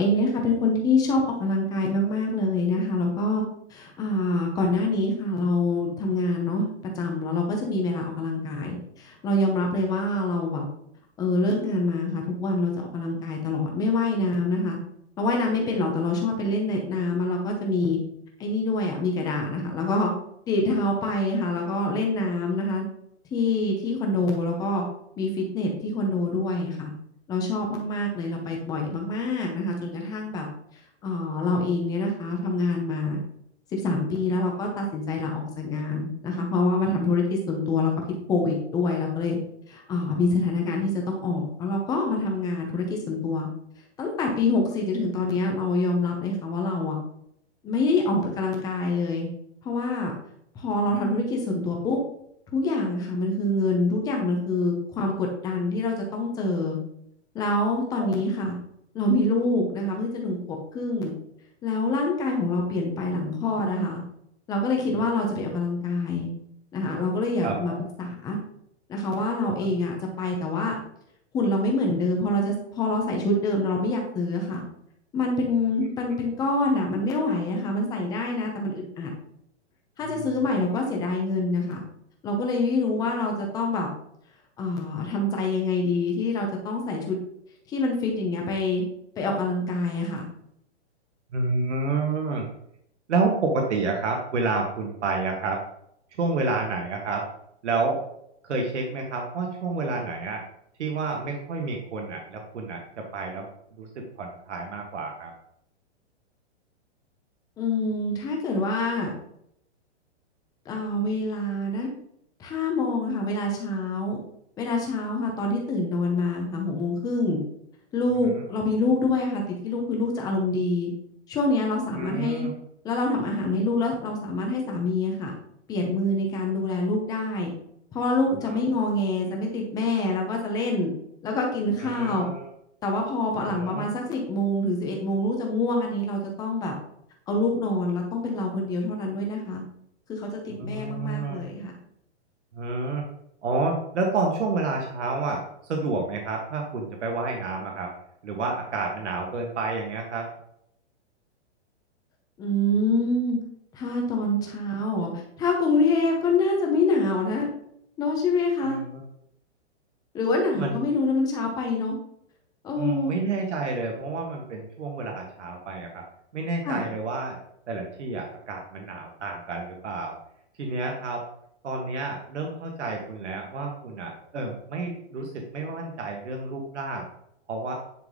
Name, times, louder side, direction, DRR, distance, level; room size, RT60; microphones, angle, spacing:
voice 1, 0.0-3.4 3.7-6.7 7.0-10.6 11.2-14.8 15.2-18.0 18.4-20.1 20.5-22.8 23.3-24.8 25.2-26.9 27.3-30.5 31.0-33.2 33.7-37.9 38.3-39.4 39.7-43.5 44.0-47.0 47.6-49.3 49.6-50.1 50.5-52.0 52.5-56.8 57.3-58.6 58.9-61.1 61.6-64.0 64.5-66.3 66.7-67.7 68.0-68.4 68.9-70.8 71.3-74.6 75.1-79.1 80.0-81.8 82.2-83.9 84.6-87.2 87.7-88.8 89.2-90.3 107.6-109.1 110.7-111.9 112.4-114.2 114.6-117.4 117.9-120.9 121.3-122.4 122.8-125.3 125.7-127.5 127.9-130.9 131.2-132.3 132.8-136.7 137.3-139.6 140.1-141.7 152.4-153.4 153.7-155.1 155.4-157.5 158.0-158.8 160.1-162.0 162.6-163.1 166.6-166.9, left 2 dB, 10° left, 1 dB, 1.0 m, -26 dB
voice 2, 67.4-67.8 69.6-69.8 76.0-76.2 80.1-80.3 82.9-83.0 91.3-92.5 93.1-95.6 96.2-97.3 97.6-98.0 98.4-100.4 100.8-103.5 103.8-105.3 118.2-118.4 121.9-122.5 128.4-128.6 131.8-132.5 133.5-133.9 140.6-141.5 142.5-143.1 143.4-145.4 145.7-147.9 148.2-150.3 158.6-159.0 160.5-160.8 162.7-166.0 166.3-167.4 167.7-170.2 170.6-171.2 171.6-177.0 177.5-177.7, right 3 dB, 85° right, 1 dB, 1.7 m, -29 dB
10.0 x 3.8 x 3.9 m, 0.72 s
hypercardioid pair, 170°, 34 cm